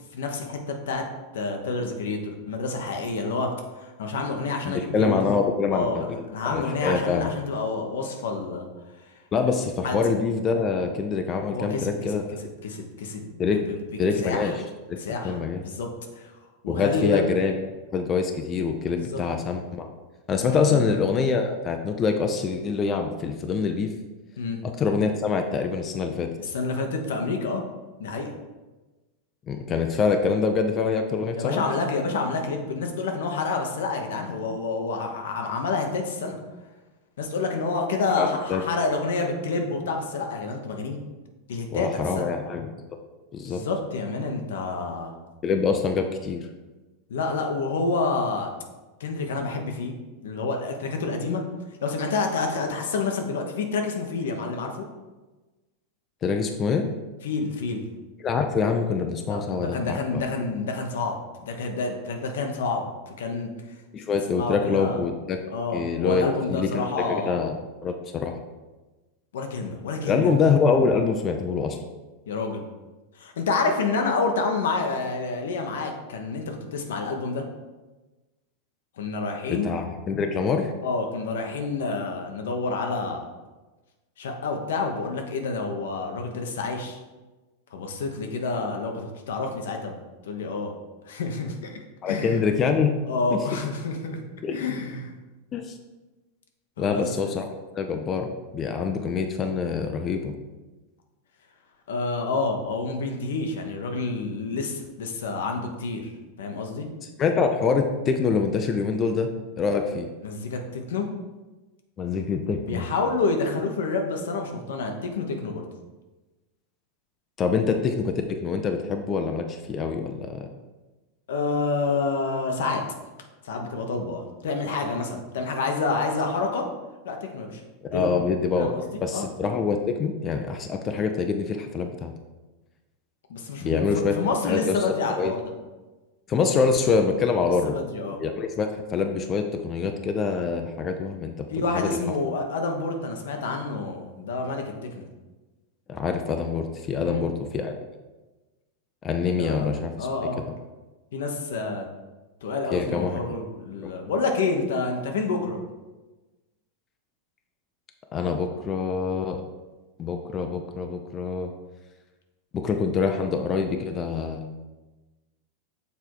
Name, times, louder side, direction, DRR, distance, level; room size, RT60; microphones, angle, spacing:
voice 1, 0.1-1.1 1.3-3.5 3.8-5.2 5.7-8.7 9.8-10.0 11.5-11.9 12.4-13.8 14.2-14.5 15.0-15.4 15.6-15.9 16.1-16.3 16.6-17.2 18.9-19.2 20.3-20.9 24.4-24.6 26.4-27.6 28.0-28.3 31.3-36.4 37.2-41.0 41.5-42.3 43.4-45.1 47.1-48.5 49.0-49.9 50.2-51.4 51.8-54.8 57.2-57.8 59.3-61.2 61.4-63.5 64.3-65.0 65.5-67.4 69.3-70.3 72.3-72.6 73.2-77.4 79.0-79.7 80.8-83.2 84.2-87.0 87.7-90.0 90.3-90.7 91.1-91.8 92.1-92.5 93.1-94.2 94.5-95.1 96.8-97.4 101.9-106.1 106.4-106.9 110.2-111.1 112.6-115.7 121.3-122.8 123.4-126.7 127.0-127.6 127.9-128.1 128.6-129.2 133.3-135.5 137.6-138.2 141.5-145.1 147.0-147.2 149.3-149.7 150.0-150.4 151.1-151.8 152.4-155.6, left 4 dB, 80° left, 3 dB, 1.0 m, -28 dB
voice 2, 4.7-7.3 9.3-12.2 13.4-13.6 14.0-14.6 14.9-15.0 15.2-15.6 16.7-17.6 17.9-19.9 20.3-23.9 24.6-26.3 29.5-31.6 38.2-38.6 41.7-42.7 43.3-43.6 45.4-46.5 56.2-56.8 58.2-60.2 63.9-67.6 67.8-68.3 70.0-71.8 79.5-80.7 92.0-93.0 93.3-93.4 94.4-94.6 95.5-95.7 96.8-97.5 97.7-98.3 98.5-100.3 107.2-109.3 109.6-110.1 112.0-112.8 117.4-120.5 127.9-128.7 129.0-132.1 133.6-134.1 134.4-134.8 135.2-135.3 136.3-137.8 138.2-141.5 141.7-141.9 145.9-147.7 149.0-150.1 152.7-153.2 153.8-153.9 158.1-159.4 160.0-161.5 162.5-164.5, left 5 dB, 30° left, 5 dB, 0.5 m, -25 dB
6.8 x 3.5 x 4.6 m, 1.2 s
supercardioid pair, 125°, 0 cm